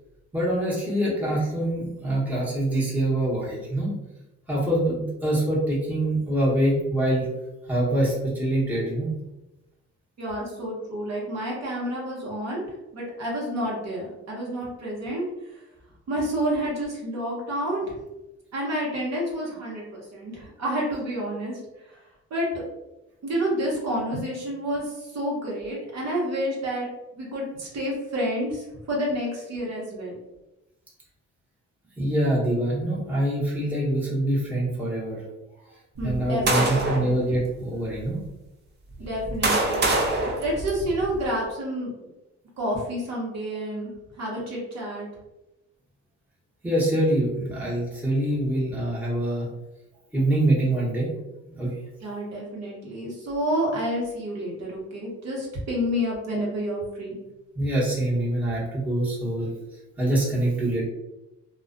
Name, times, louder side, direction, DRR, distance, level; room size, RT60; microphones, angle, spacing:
voice 1, 0.3-3.9 4.5-7.3 7.7-9.1 32.0-35.2 36.0-38.2 46.6-49.5 50.1-51.1 51.5-51.7 57.5-60.8, right 1 dB, 5° right, -6 dB, 0.9 m, -25 dB
voice 2, 10.2-12.6 12.9-15.2 16.1-18.0 18.5-21.6 21.9-22.0 22.3-22.5 23.2-26.9 27.2-30.2 36.0-37.1 39.0-41.9 42.6-43.9 44.2-45.1 52.0-57.2, equal, 60° right, -3 dB, 0.9 m, -29 dB
sound 1, 36.0-37.1 37.9-38.0 38.9-41.2, right 2 dB, 35° right, 0.5 m, -25 dB
2.3 x 2.1 x 2.5 m, 0.98 s
cardioid pair, 90°, 30 cm